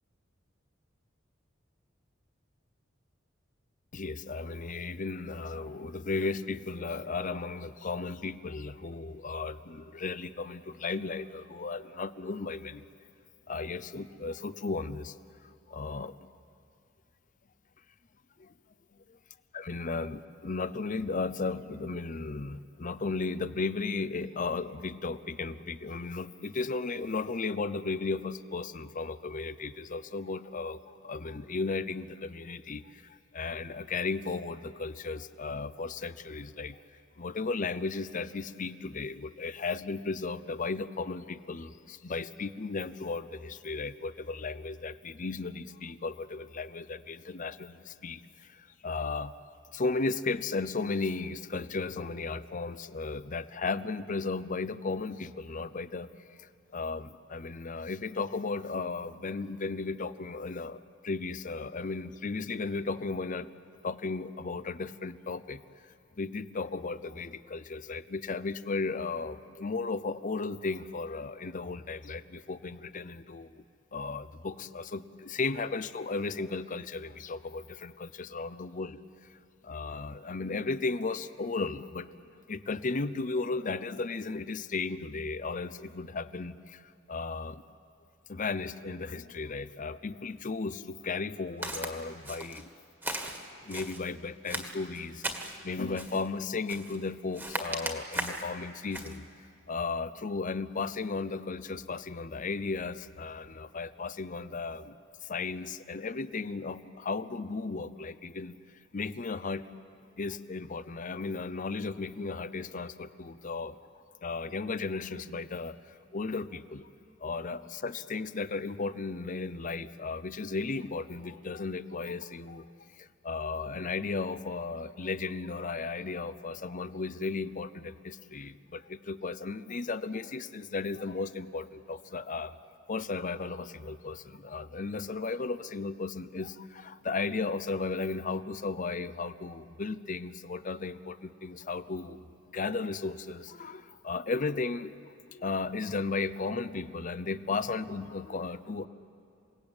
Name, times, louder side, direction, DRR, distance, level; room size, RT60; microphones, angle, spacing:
voice 1, 3.9-12.8 13.5-15.2 15.7-16.1 18.4-18.5 19.5-36.8 37.2-49.3 49.7-63.5 63.8-65.6 66.2-73.6 73.9-79.0 79.6-82.1 82.5-86.8 87.1-87.6 88.3-92.7 93.6-99.2 99.7-105.0 105.2-108.5 108.9-109.7 110.2-113.8 114.2-116.9 117.2-122.7 123.0-132.6 132.9-142.2 142.5-144.9 145.3-148.9, left 4 dB, 40° left, 14 dB, 0.7 m, -35 dB
Walk footsteps, 91.6-91.9 92.3-92.7 93.0-94.0 94.5-95.6 96.0-96.3 96.7-97.0 97.3-98.5 98.9-99.2, right 1 dB, 10° right, 1.8 m, -37 dB
28.0 x 17.5 x 8.9 m, 2.5 s
head